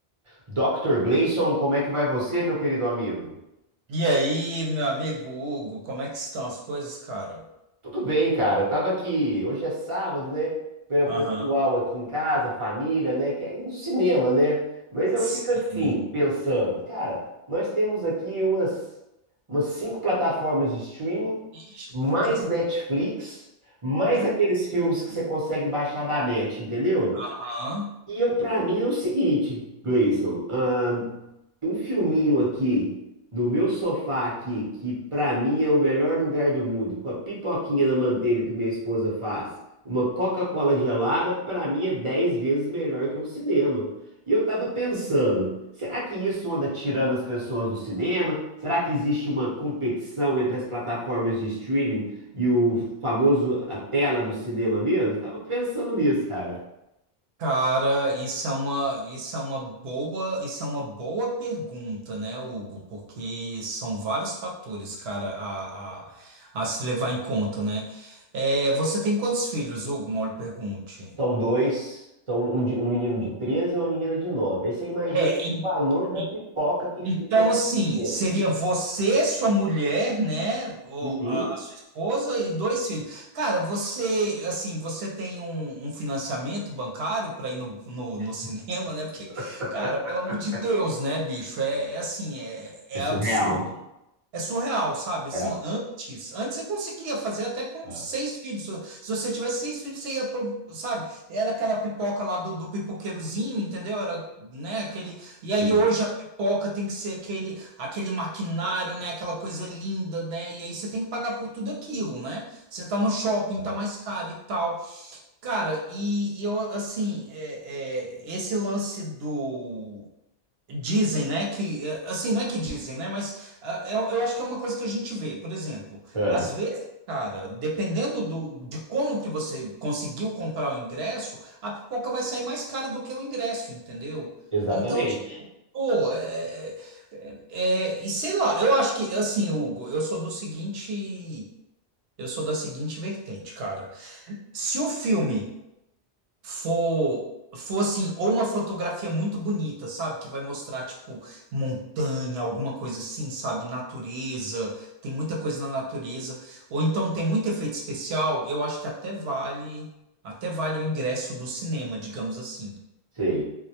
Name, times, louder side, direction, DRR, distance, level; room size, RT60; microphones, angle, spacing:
voice 1, 0.5-3.3 7.8-10.6 10.9-14.7 14.9-18.8 19.5-21.4 21.9-23.4 23.8-27.2 28.1-31.2 31.6-33.0 33.3-39.5 39.8-43.9 44.3-45.5 45.8-56.6 71.2-72.0 72.3-75.3 75.6-77.4 77.9-78.3 81.0-81.5 89.4-89.9 92.9-93.7 95.3-95.6 97.9-98.0 105.7-105.8 126.1-126.5 134.5-135.1 163.2-163.4, right 1 dB, 35° right, -6 dB, 0.7 m, -25 dB
voice 2, 3.9-7.5 11.1-11.5 15.2-15.4 15.7-15.9 21.5-22.4 24.2-24.3 27.1-27.9 57.4-71.2 75.1-75.6 76.2-76.3 77.0-81.7 81.9-93.5 94.3-120.1 120.7-126.0 126.3-126.7 127.1-134.3 134.7-135.2 135.7-141.5 142.2-145.5 146.4-159.9 160.2-162.8, right 1 dB, 75° right, -1 dB, 0.8 m, -29 dB
2.1 x 2.1 x 2.8 m, 0.88 s
omnidirectional pair, 1.1 m